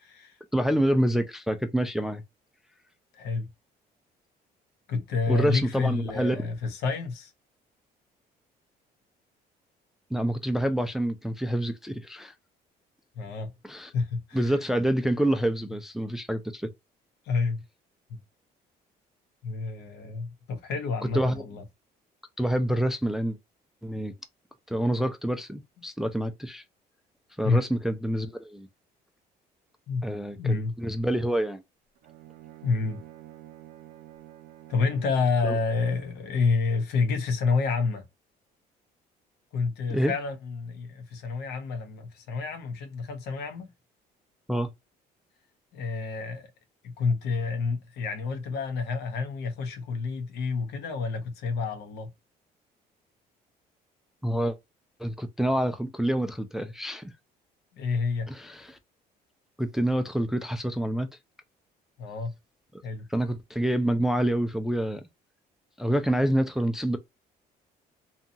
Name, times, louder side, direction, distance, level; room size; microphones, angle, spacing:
voice 1, 0.0-0.4 3.1-3.5 4.9-7.3 13.1-13.5 13.9-14.5 17.2-17.6 18.1-18.2 19.4-21.6 27.4-27.6 29.9-30.0 30.4-30.8 32.6-33.0 34.7-38.0 39.5-43.7 45.7-46.5 46.8-52.1 57.7-58.3 62.0-62.3 62.8-63.1, left 4 dB, 80° left, 0.7 m, -29 dB
voice 2, 0.5-2.2 5.3-6.4 10.1-12.3 13.6-13.9 14.3-16.7 21.1-21.4 22.4-23.4 23.8-24.1 24.7-26.6 27.4-28.7 30.0-31.6 35.4-35.6 39.9-40.1 44.5-44.7 54.2-54.6 55.0-57.1 58.3-58.8 59.6-61.1 63.1-65.0 65.8-67.0, right 1 dB, ahead, 0.3 m, -27 dB
Bowed string instrument, 32.0-35.8, right 13 dB, 85° right, 0.6 m, -49 dB
2.7 x 2.3 x 2.6 m
cardioid pair, 110°, 17 cm